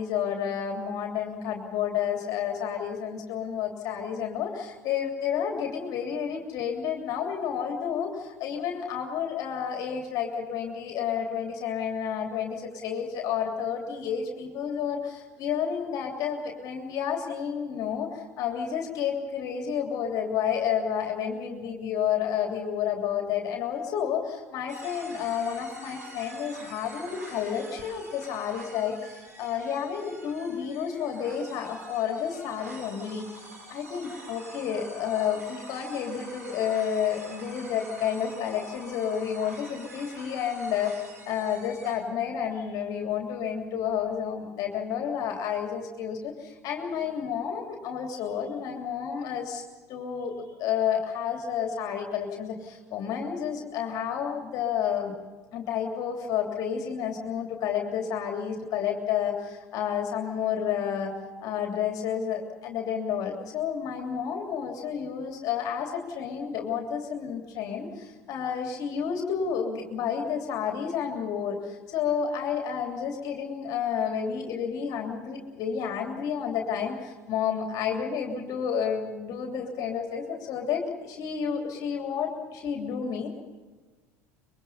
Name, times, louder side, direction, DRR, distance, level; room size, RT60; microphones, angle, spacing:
voice 1, 0.0-49.6 49.9-55.2 55.5-83.3, left 8 dB, 45° left, 3 dB, 3.0 m, -30 dB
sound 1, 24.7-42.0, right 2 dB, 80° right, 7.0 m, -46 dB
25.0 x 23.0 x 5.6 m, 1.3 s
figure-of-eight pair, 70°, 8 cm